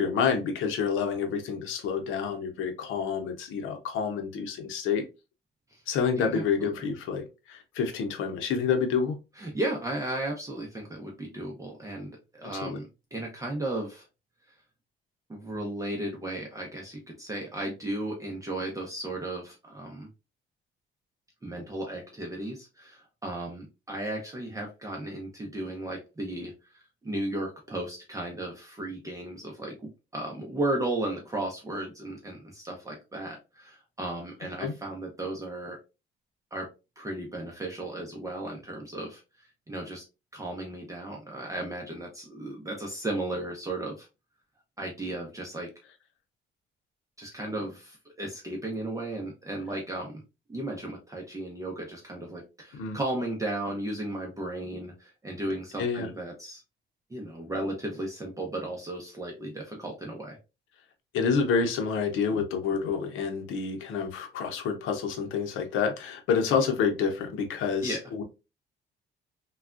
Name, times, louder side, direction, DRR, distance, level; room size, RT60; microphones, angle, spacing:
voice 1, 0.0-5.1 5.9-9.2 12.5-12.8 34.6-34.7 52.7-53.0 55.8-56.1 61.1-68.2, left 6 dB, 85° left, 5 dB, 0.7 m, -28 dB
voice 2, 6.2-6.7 9.4-14.1 15.3-20.1 21.4-35.8 36.5-36.7 37.0-39.2 39.7-40.0 40.3-44.1 44.8-45.7 47.2-50.2 50.5-56.6 57.1-60.4 67.8-68.0, right 1 dB, 15° right, 0 dB, 0.7 m, -35 dB
3.3 x 2.3 x 2.4 m, 0.28 s
cardioid pair, 115°, 20 cm